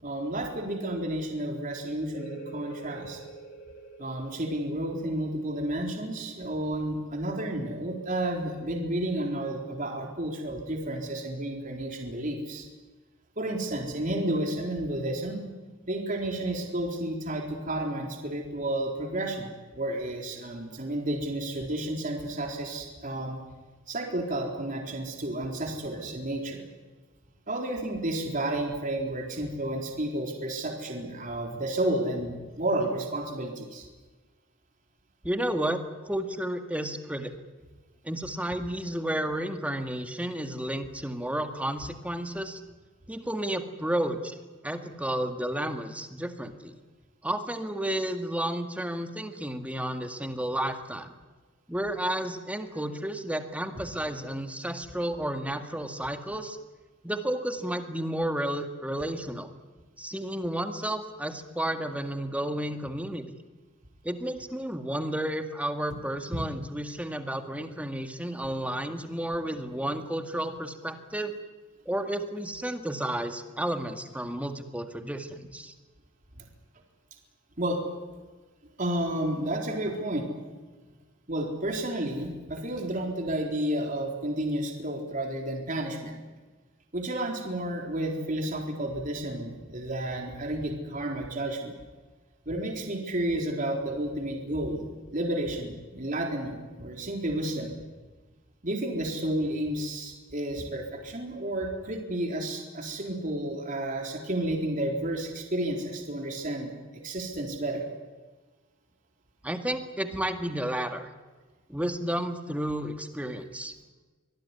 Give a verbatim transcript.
Um, life could be a combination of resolution and contrast, um, shaping growth in multiple dimensions. On another note, I've been reading on all about our cultural differences in reincarnation beliefs. For instance, in Hinduism and Buddhism, reincarnation is closely tied to karma and spiritual progression, whereas um, some indigenous traditions emphasizes um, cyclical connections to ancestors and nature. How do you think these varying frameworks influence people's perception of the soul and moral responsibilities? You know what? Culture is critical. In societies where reincarnation is linked to moral consequences, people may approach ethical dilemmas differently, often with long term thinking beyond a single lifetime. Whereas in cultures that emphasize ancestral or natural cycles, the focus might be more rel- relational, seeing oneself as part of an ongoing community. It makes me wonder if our personal intuition about reincarnation aligns more with one cultural perspective or if we synthesize elements from multiple traditions. Well, um, that's a great point. Well, personally, I feel drawn to the idea of continuous growth rather than punishment, which aligns more with philosophical Buddhism than a rigid karma judgment. But it makes me curious about the ultimate goal, liberation, enlightenment, or simply wisdom. Do you think the soul aims is perfection, or could it be as, as simple as accumulating diverse experiences to understand existence better? I think it might be the latter wisdom through experience.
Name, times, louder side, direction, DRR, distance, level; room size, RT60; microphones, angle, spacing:
voice 1, 0.0-3.2 4.0-12.7 13.4-15.4 15.9-23.4 23.9-26.7 27.5-33.9 66.3-66.4 77.6-77.8 78.8-80.3 81.3-86.2 86.9-91.7 92.5-97.8 98.6-106.7 107.0-107.8, right 1 dB, 40° right, 1 dB, 4.1 m, -31 dB
sound 1, 2.1-7.5, right 3 dB, 45° left, 4.7 m, -47 dB
voice 2, 35.2-37.3 38.0-42.6 43.1-44.4 44.6-46.8 47.2-51.1 51.7-56.6 57.0-59.5 60.0-63.2 64.0-71.3 71.9-75.7 109.4-111.1 111.7-113.7, right 1 dB, 5° right, 6 dB, 1.9 m, -32 dB
25.5 x 18.5 x 9.8 m, 1.3 s
head